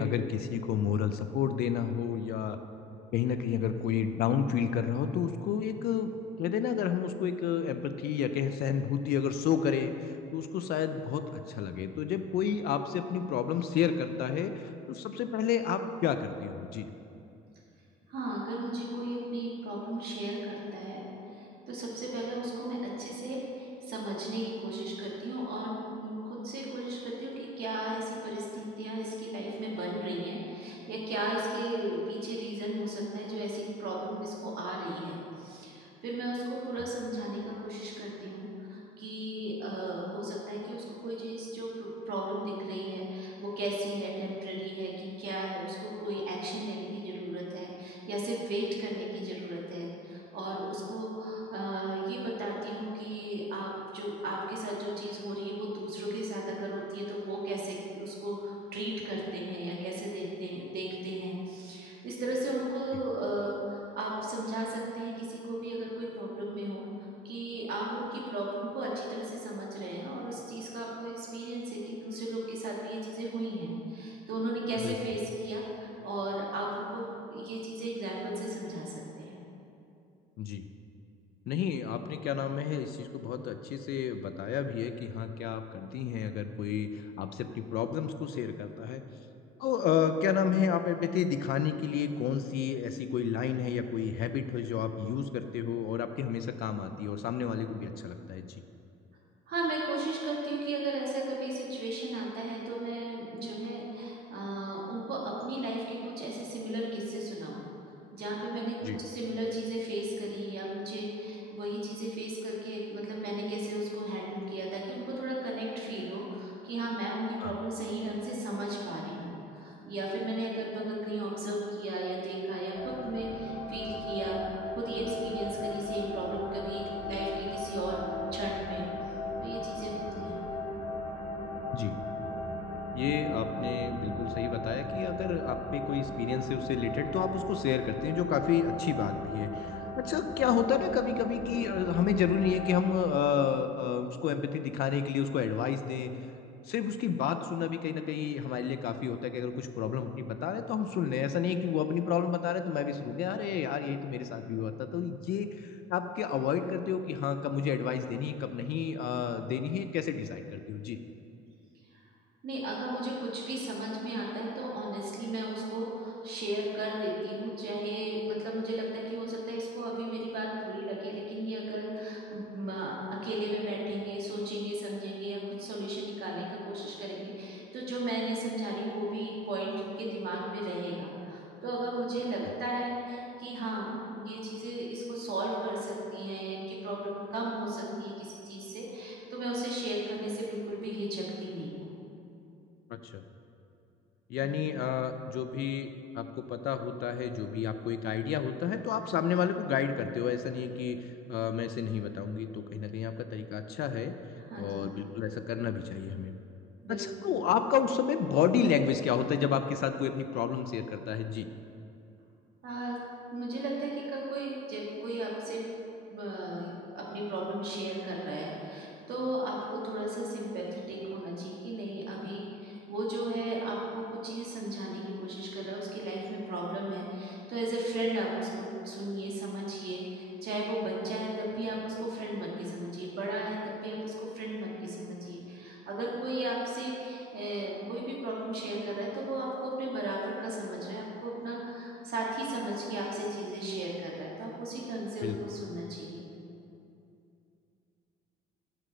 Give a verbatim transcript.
अगर किसी को मोरल सपोर्ट देना हो या कहीं न कहीं अगर कोई डाउन फ़ील कर रहा हो तो उसको एक कहते हैं ना अगर हम उसको एक एम्पैथी या कहें सहानुभूति अगर शो करें तो उसको शायद बहुत अच्छा लगे। तो जब कोई आपसे अपनी प्रॉब्लम शेयर करता है तो सबसे पहले आप क्या करती हो? जी। हाँ, अगर मुझे कोई अपनी प्रॉब्लम शेयर करता है, तो सबसे पहले उसको मैं अच्छे से समझने की कोशिश करती हूँ और उम, खुद से कोशिश करती हूँ कि क्या ऐसी परिस्थितियाँ इसकी लाइफ में बन रही हैं या क्या इसके पीछे रीज़न हो सकता है जो ऐसी प्रॉब्लम इसको आ रही है। फिर मैं उसको पूरा समझाने का कोशिश करती हूँ कि अ, हो सकता है कि उसको कोई चीज़ जो प्र प्रॉब्लम दिख रही है, वो कैसी है, टेम्परेरी है कि क्या है, उसको कोई एक्शन लेने की ज़रूरत है या सिर्फ़ वेट करने की ज़रूरत है। और उसको अ, ये बताती हूँ कि आप जो आपके साथ जो चीज़ हो रही है, वो दूसरों के साथ अगर होती है, तो वो कैसे उसको ट्रीट करते हैं या कैसे देखते हैं देखते हैं। इस तरह से उनको जी। अ, आप समझा सकते हैं किसी को भी अगर कोई प्रॉब्लम में हो कि आप उनकी प्रॉब्लम को अच्छी तरह से समझ रहे हैं और उस चीज़ का आपको एक्सपीरियंस है कि दूसरे लोग के साथ भी ये चीज़ें हुई हैं। तो उन्होंने कैसे बिल्कुल। फेस किया और आप उनको ये चीज़ें एग्ज़ाम्पल से समझा सकते हैं। जी। नहीं, आपने क्या नाम है इस चीज़ को बहुत अच्छे से बताया भी है कि हाँ, क्या आप करती हैं अगर कोई आपसे अपनी प्रॉब्लम्स को शेयर करता है। तो अ, क्या नाम है आप एम्पैथी दिखाने के लिए कौन-सी ऐसी कोई लाइन है या कोई हैबिट है जो आप यूज़ करते हो और आपके हमेशा काम आती है और सामने वाले को भी अच्छा लगता है? जी। हाँ, मैं कोशिश करती हूँ कि अगर ऐसा कभी सिचुएशन आता है तो मैं जो है अ, उनको अपनी लाइफ़ के कुछ ऐसे सिमिलर किस्से सुनाऊँ, जहाँ पे मैंने जी। कुछ सिमिलर चीज़ें फ़ेस करी या मुझे वही चीज़ें फ़ेस करके मतलब मैंने कैसे उसको हैंडल किया ताकि उनको थोड़ा कनेक्ट फ़ील हो कि हाँ, मैं उनकी हाँ। प्रॉब्लम सही ढंग से समझ पा रही हूँ। या फिर मैंने अगल-बगल कहीं ऑब्ज़र्व किया या देखा या खुद में फ़ील किया, खुद ही एक्सपीरियंस करी सेम प्रॉब्लम कभी लाइफ़ के किसी और क्षण में। तो ये चीज़ें होती हैं। जी। ये आपने बिल्कुल सही बताया कि अगर आप पे कोई एक्सपीरियंस है उससे रिलेटेड तो आप उसको शेयर करते हैं जो काफ़ी अच्छी बात भी है। अच्छा क्या होता है ना कभी-कभी कि अ, हमें ज़रूरी नहीं है कि हम अ अ, उसको एम्पैथी दिखाने के लिए उसको एडवाइस दें। सिर्फ़ उसकी बात सुनना भी कहीं न कहीं हमारे लिए काफ़ी होता है कि अगर कुछ प्रॉब्लम अपनी बता रहे हैं तो हम सुन लें। ऐसा नहीं है कि वो अपनी प्रॉब्लम बता रहे हैं तो मैं भी शुरू हो गया, अरे यार यही तो मेरे साथ भी हुआ था। तो ये आप क्या अवॉइड करते हो कि हाँ, कब मुझे एडवाइस देनी है, कब नहीं अ, देनी है, कैसे डिसाइड करती हो? जी। नहीं, अगर मुझे कुछ भी समझ में आता है तो ऑनेस्टली मैं उसको शेयर कर देती हूँ। चाहे मतलब मुझे लगता है कि हो सकता है इसको अभी मेरी बात बुरी लगे लेकिन ये अगर म अकेले में बैठेंगे, सोचेंगे, समझेंगे या कुछ सॉल्यूशन निकालने का कोशिश करेंगे, तो जो मैं इन्हें समझा रही हूँ वो भी पॉइंट उनके दिमाग में रहेगा। तो अगर मुझे जी। लगता है कि हाँ, ये चीज़ें इसको सॉल्व कर सकती हैं या इनकी प्रॉब्लम कम हो सकती है किसी चीज़ से, तो मैं उसे शेयर करने से बिल्कुल भी हिचकती नहीं हूँ। अच्छा। यानी अ, जो भी आपको पता होता है, जो भी आपको एक आइडिया होता है, तो आप सामने वाले को गाइड करते हो। ऐसा नहीं है कि अ, मैं इसे नहीं बताऊँगी, तो कहीं न कहीं आपका तरीका अच्छा है हाँ और जी, बिल्कुल ऐसा करना भी चाहिए हमें। अच्छा, बिल्कुल। तो आपका उस समय बॉडी लैंग्वेज क्या होता है जब आपके साथ कोई अपनी प्रॉब्लम शेयर करता है? जी। अ, मुझे लगता है कि क कोई जब कोई आपसे ब अपनी प्रॉब्लम शेयर कर रहा है, तो आपको थोड़ा-सा सिम्पैथेटिक होना चाहिए कि नहीं अभी वो जो है आपको कुछ चीज़ें समझाने की कोशिश कर रहा है, उसकी लाइफ में प्रॉब्लम है, तो एज़ अ फ्रेंड आप उसको सुनिए, समझिए। चाहे वो बच्चा है तब भी आप उसको फ्रेंड बन के समझिए, बड़ा है तब भी आप उसको फ्रेंड बन के समझिए। अगर कोई आपसे अ, कोई भी प्रॉब्लम शेयर कर रहा है तो वो आपको अपने बराबर का समझ रहा है, आपको अपना साथी समझ के आपसे चीज़ें शेयर कर रहा है, तो आप उसी ढंग से उसको बिल्कुल। सुनना चाहिए।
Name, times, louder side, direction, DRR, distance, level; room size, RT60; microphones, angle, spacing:
voice 1, 0.0-2.6 3.1-6.1 6.4-16.9 74.8-74.9 80.4-80.6 81.5-89.0 89.6-98.5 108.8-109.0 117.4-117.5 131.7-132.0 132.9-146.1 146.7-161.0 182.4-182.5 192.9-193.2 194.3-195.9 196.1-201.0 201.3-204.2 204.5-206.4 206.9-211.5 245.2-245.4, left 8 dB, 65° left, 10 dB, 0.4 m, -31 dB
voice 2, 18.1-21.0 21.3-25.7 26.0-79.4 99.5-107.6 108.1-124.4 124.7-128.0 128.3-128.8 129.4-130.4 162.4-191.9 194.4-194.6 204.4-204.9 206.8-207.0 212.6-213.0 213.3-215.6 216.1-246.3, right 1 dB, 65° right, -2 dB, 1.6 m, -36 dB
sound 1, 122.7-142.7, left 1 dB, 45° left, 1.9 m, -37 dB
5.9 x 4.8 x 6.5 m, 2.6 s
cardioid pair, 110°, 17 cm